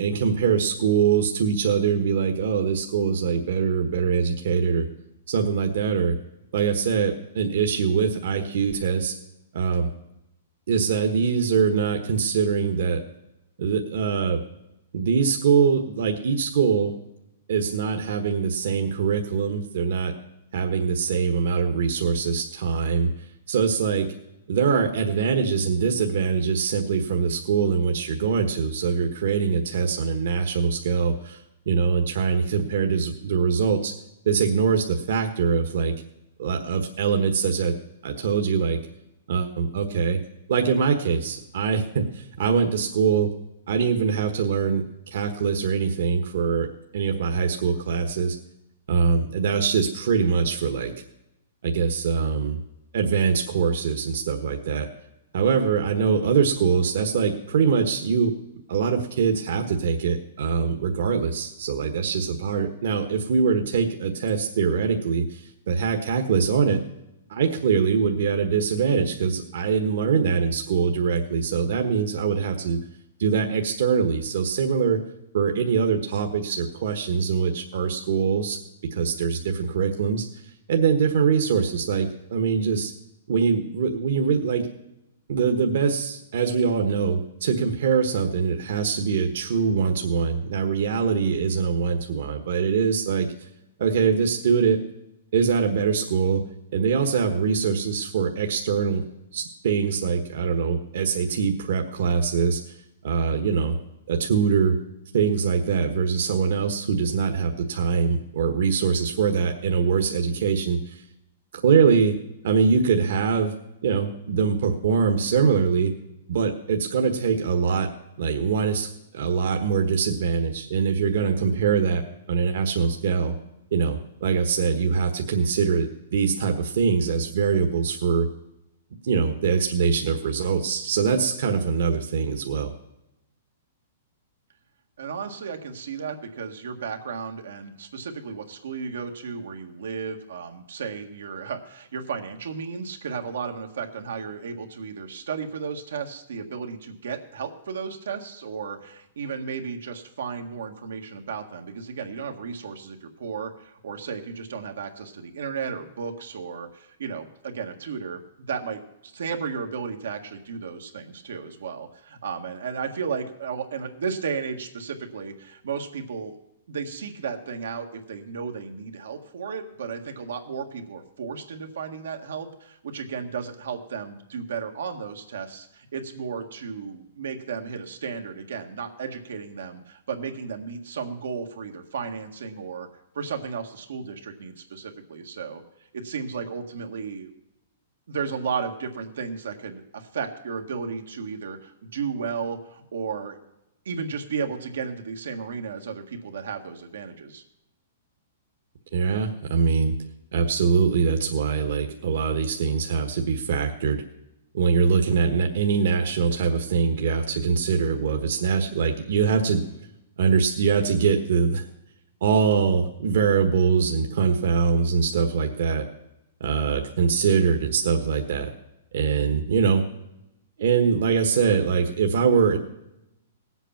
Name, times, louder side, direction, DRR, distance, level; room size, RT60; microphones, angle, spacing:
voice 1, 0.0-4.9 5.3-6.2 6.5-9.1 9.5-9.9 10.7-13.0 13.6-14.4 14.9-16.9 17.5-20.1 20.5-23.1 23.5-24.1 24.5-31.4 31.7-33.9 34.2-35.9 36.4-37.8 38.0-38.8 39.3-40.2 40.5-43.3 43.7-48.4 48.9-50.9 51.6-52.6 52.9-54.9 55.3-58.3 58.7-66.8 67.3-72.8 73.2-75.0 75.3-78.6 78.9-80.3 80.7-82.9 83.3-84.7 85.3-93.3 93.8-94.8 95.3-96.5 96.7-99.0 99.3-102.6 103.0-103.8 104.1-104.8 105.1-111.0 111.6-112.2 112.4-113.5 113.8-115.9 116.3-117.9 118.2-122.0 122.3-123.3 123.7-128.3 129.0-132.7 198.9-199.9 200.3-204.0 204.5-209.6 210.2-211.6 212.2-215.8 216.4-218.5 218.9-219.8 220.6-222.6, right 6 dB, 60° right, 4 dB, 1.3 m, -23 dB
voice 2, 135.0-166.4 166.7-182.9 183.1-185.6 185.9-187.3 188.1-193.4 193.8-197.4, right 6 dB, 85° right, 4 dB, 1.7 m, -34 dB
18.0 x 8.2 x 5.9 m, 0.89 s
hypercardioid pair, 170°, 0 cm